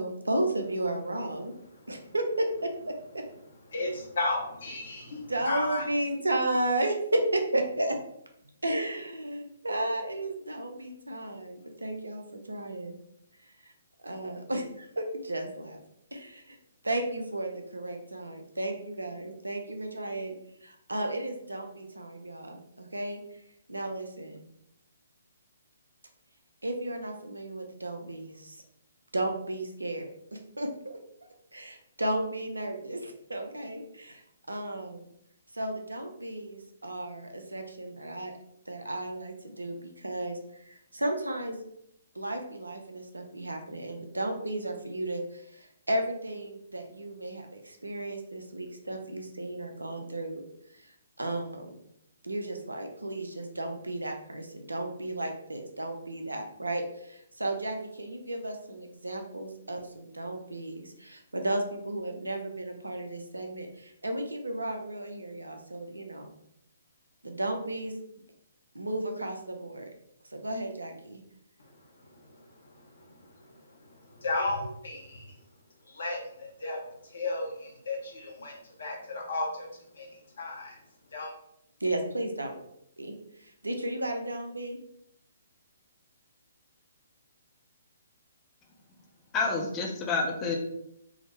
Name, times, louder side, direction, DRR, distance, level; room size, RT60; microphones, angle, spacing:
voice 1, 0.0-1.5 1.9-3.2 5.3-8.0 8.6-13.0 13.6-13.7 14.0-15.8 16.1-16.6 16.8-20.4 20.6-23.2 23.7-24.4 26.6-28.6 29.1-31.0 31.5-34.2 34.5-35.1 35.5-38.3 38.7-41.6 42.1-50.4 50.7-51.7 52.2-66.3 67.2-68.0 68.7-69.9 70.3-71.2 81.8-82.6 83.0-84.8, right 1 dB, 85° right, 4 dB, 0.5 m, -34 dB
voice 2, 3.7-5.8 71.6-75.4 75.9-79.7 79.9-80.8 81.1-81.3, left 2 dB, 60° left, -2 dB, 0.8 m, -35 dB
voice 3, 89.3-90.6, left 4 dB, 20° left, 0 dB, 0.6 m, -28 dB
3.5 x 2.0 x 3.2 m, 0.74 s
figure-of-eight pair, 130°, 0 cm